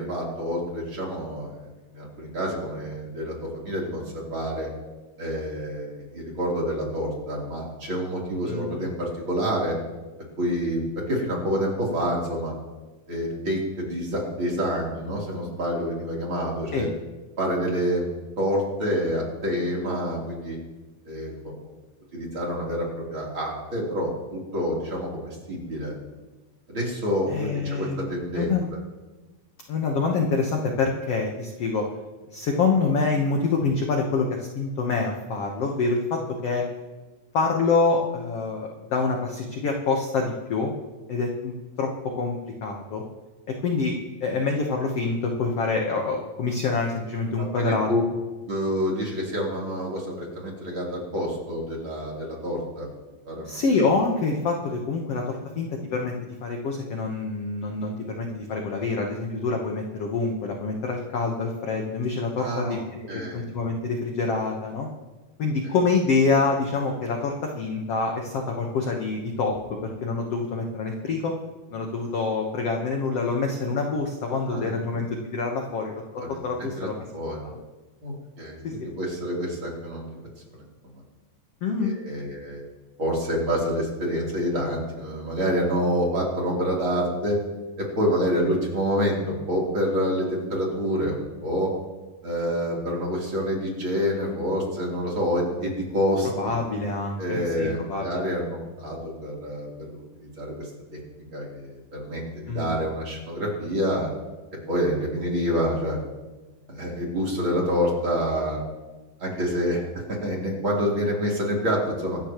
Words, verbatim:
fatto, oltre diciamo in alcuni casi come della tua famiglia, di conservare eh, il ricordo della torta, ma c'è un motivo secondo te in particolare per cui, perché fino a poco tempo fa insomma eh, cake desa- design, no? Se non sbaglio veniva chiamato, cioè Sì. fare delle torte a tema, quindi eh, co- utilizzare una vera e propria arte, però tutto diciamo commestibile. Adesso quindi c'è questa Ehm, è una tendenza. è una domanda interessante perché, ti spiego. Secondo me il motivo principale è quello che ha spinto me a farlo, ovvero il fatto che farlo, uhm, da una pasticceria costa di più ed è, mhmm, troppo complicato e quindi è è meglio farlo finto e poi fare o o commissionare semplicemente un Quindi tu, quadrato. uhm, dici che sia una una cosa prettamente legata al costo della della torta? Fare una Sì, o anche il fatto che comunque la torta finta ti permette di fare cose che non non non ti permette di fare quella vera. Ad esempio tu la puoi mettere ovunque, la puoi mettere al caldo, al freddo, invece la torta ah, devi tenerla okay. continuamente refrigerata, no, quindi come idea diciamo che la torta finta è stata qualcosa di di top, perché non ho dovuto metterla nel frigo, non ho dovuto fregarmene nulla, l'ho messa in una busta, quando Ah, era il momento di tirarla fuori l'ho ho tolto dalla l'hai busta e l'ho tirata messa sul fuori. tavolo. Okay, Sì, quindi sì. può essere questa anche un'ottivazione insomma. Mh-mh. Ehm, forse in base all'esperienza di tanti, uhm, magari hanno fatto un'opera d'arte e poi magari all'ultimo momento, un po' per le temperature, un po', ehm, per una questione di igiene forse, non lo so, e e di costi, Probabile anche, sì, ehm, magari probabile. hanno optato per per utilizzare questa tecnica che permette di Mh. dare una scenografia e poi in definitiva, cioè, eh, il gusto della torta anche se quando viene messa nel piatto insomma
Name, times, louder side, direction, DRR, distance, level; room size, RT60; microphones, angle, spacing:
voice 1, 0.0-1.7 1.9-4.7 5.2-9.8 10.4-10.8 11.1-12.5 13.1-16.9 17.4-20.6 21.0-21.5 22.1-25.9 26.7-28.5 47.6-48.0 48.5-52.9 53.3-53.6 62.4-62.8 63.1-63.4 65.6-65.7 74.5-74.7 76.2-76.4 76.7-77.5 78.0-80.2 80.5-80.6 81.8-82.6 83.0-87.4 87.8-91.7 92.2-96.6 97.2-101.0 101.3-104.1 104.7-106.0 106.7-108.6 109.2-112.2, equal, 35° right, -3 dB, 4.1 m, -27 dB
voice 2, 8.4-8.9 16.7-16.9 27.3-28.7 29.7-31.9 32.3-36.6 37.3-40.7 41.1-43.0 43.5-47.9 53.4-64.9 65.4-71.3 71.7-76.9 77.4-77.6 78.6-78.9 81.6-81.9 96.4-98.2 102.5-102.8, left 4 dB, 60° left, 1 dB, 1.7 m, -26 dB
25.0 x 13.5 x 3.1 m, 1.2 s
omnidirectional pair, 4.2 m